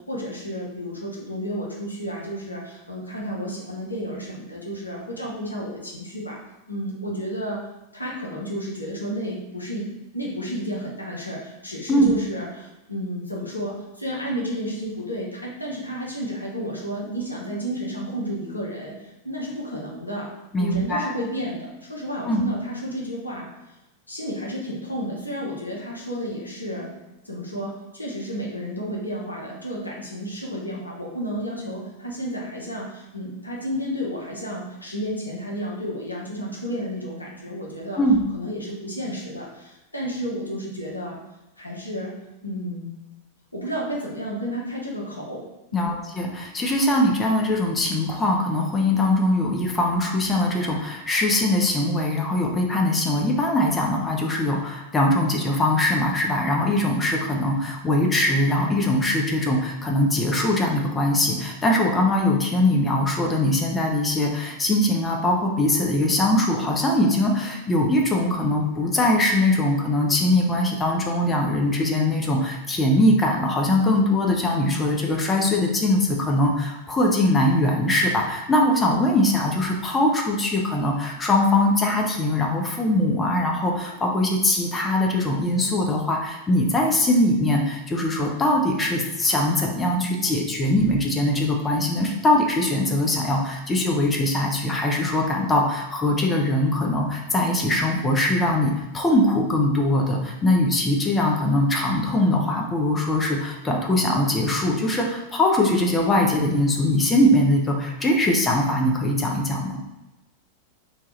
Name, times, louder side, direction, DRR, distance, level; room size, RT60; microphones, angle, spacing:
voice 1, 0.1-6.4 6.7-7.6 7.9-19.0 19.2-20.3 20.6-23.7 24.1-26.9 27.2-38.0 38.3-41.2 41.6-42.2 42.4-42.9 43.5-45.4 45.7-45.9, equal, 85° left, -3 dB, 0.7 m, -31 dB
voice 2, 20.5-21.1 22.3-22.5 38.0-38.2 45.7-109.8, left 1 dB, 15° left, 0 dB, 0.4 m, -21 dB
2.7 x 2.2 x 3.0 m, 1.0 s
figure-of-eight pair, 90°, 0 cm